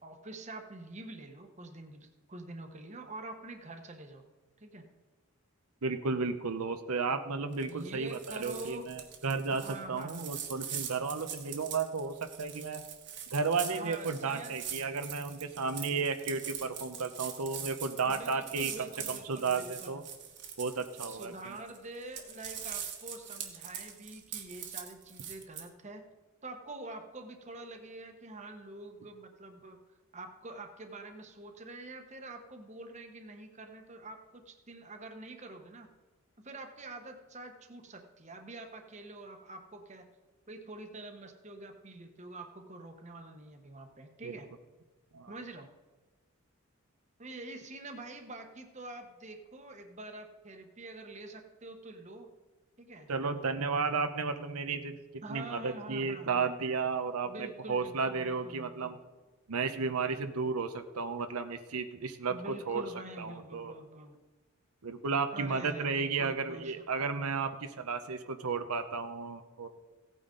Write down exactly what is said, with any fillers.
Office से आप leave ले लो कुछ दिन कुछ दिनों के लिए और अपने घर चले जाओ, ठीक है। बिल्कुल बिल्कुल दोस्त, आप मतलब बिल्कुल सही ये बता रहे करो। हो कि मैं घर जा हाँ सकता हाँ। हूँ और थोड़े दिन घर वालों से मिलूंगा, तो हो सकता है कि मैं घर वाले ही मेरे को डांटे कि अगर मैं उनके सामने ये एक्टिविटी परफॉर्म करता हूँ तो वो मेरे को डांट डांट के ही कम से कम सुधार दे, तो मतलब बहुत अच्छा होगा कि सुधार दे, लाइक आपको समझाए भी कि ये सारी चीजें गलत है, तो आपको आपको भी थोड़ा लगेगा कि हाँ लोग मतलब आपको आपके बारे में सोच रहे हैं या फिर आपको बोल रहे हैं कि नहीं कर रहे हैं, तो आप कुछ दिन अगर नहीं करोगे ना तो फिर आपकी आदत शायद छूट सकती है। अभी आप अकेले हो, आप, आपको क्या है, भाई थोड़ी तरह मस्ती हो गया, आप पी लेते हो, आपको कोई रोकने वाला नहीं है अभी वहां पे, ठीक है। बिल्कुल। हाँ। समझ रहे हो, तो यही सीन है भाई। बाकी तो आप देखो एक बार, आप थेरेपी अगर ले सकते हो तो लो, ठीक है। चलो धन्यवाद, आपने मतलब मेरी कितनी हाँ मदद की, हाँ हाँ साथ हाँ। दिया, और आप मेरे को बिल्कुल हौसला बिल्कुल दे रहे हो कि बिल्कुल। मतलब मैं इस बीमारी से दूर हो सकता हूँ, मतलब इस चीज इस लत को छोड़ बिल्कुल भाई, सकता हूँ। बिल्कुल तो बिल्कुल। बिल्कुल आपकी हाँ है मदद है रहेगी, कोई अगर कोई ये इशू नहीं। अगर मैं आपकी सलाह से इसको छोड़ पाता हूँ, तो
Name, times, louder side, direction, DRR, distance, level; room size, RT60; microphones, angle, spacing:
voice 1, 0.0-4.2 4.6-4.8 7.7-8.9 9.5-10.1 13.7-14.6 18.0-20.0 21.1-26.0 26.4-29.8 30.1-35.9 36.4-40.1 40.5-44.5 45.3-45.7 47.2-52.3 52.8-53.1 55.2-56.5 57.2-59.0 62.3-64.2 65.3-66.9, right 2 dB, 30° right, 5 dB, 1.0 m, -46 dB
voice 2, 5.8-9.6 9.9-12.8 13.3-18.7 19.1-20.0 20.6-21.3 44.2-44.3 45.1-45.3 53.1-59.0 59.5-62.8 63.2-63.7 64.8-69.7, right 4 dB, 85° right, 8 dB, 0.8 m, -33 dB
old leaves, 7.5-7.8 8.1-21.8 22.0-25.6, right 9 dB, 55° right, 1.5 m, -43 dB
16.0 x 9.2 x 3.8 m, 1.2 s
head